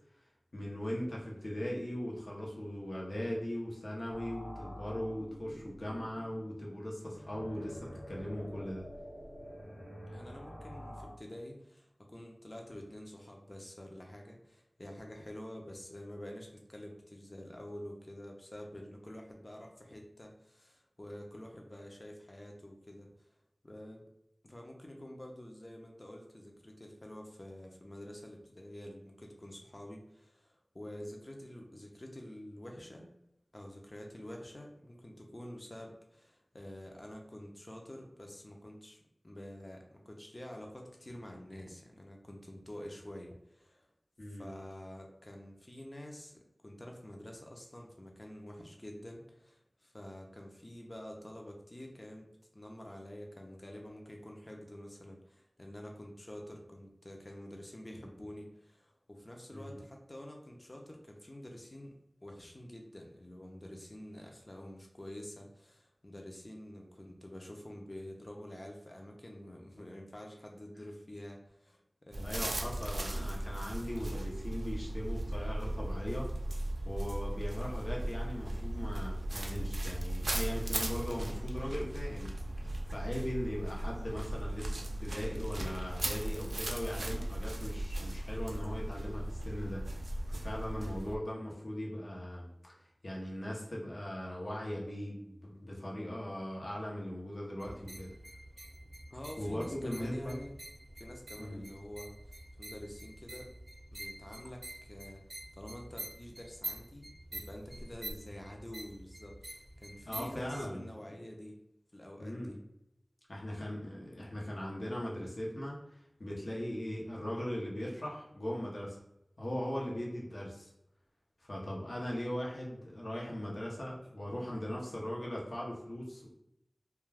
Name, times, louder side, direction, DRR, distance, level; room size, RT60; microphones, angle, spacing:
voice 1, 0.5-8.9 44.2-44.5 59.5-59.8 72.2-76.3 76.8-82.3 82.9-92.8 93.0-98.1 99.4-100.3 101.4-101.6 110.0-111.2 112.2-112.6 113.3-115.8 116.2-119.0 119.4-120.7 121.5-126.3, equal, 75° left, -4 dB, 0.7 m, -39 dB
sound 1, 4.1-11.1, equal, 90° left, 1.2 m, -48 dB
voice 2, 10.0-23.3 23.6-24.0 24.4-33.1 33.5-43.9 44.4-61.9 62.2-72.8 80.2-80.6 99.1-100.6 101.0-103.5 103.9-111.6 111.9-112.5, left 1 dB, 40° left, 1 dB, 0.5 m, -48 dB
sound 2, 72.1-91.2, right 1 dB, 85° right, 0.4 m, -37 dB
sound 3, 97.6-110.6, right 1 dB, 30° right, 0.5 m, -47 dB
2.3 x 2.3 x 3.3 m, 0.82 s
wide cardioid pair, 50°, 0 cm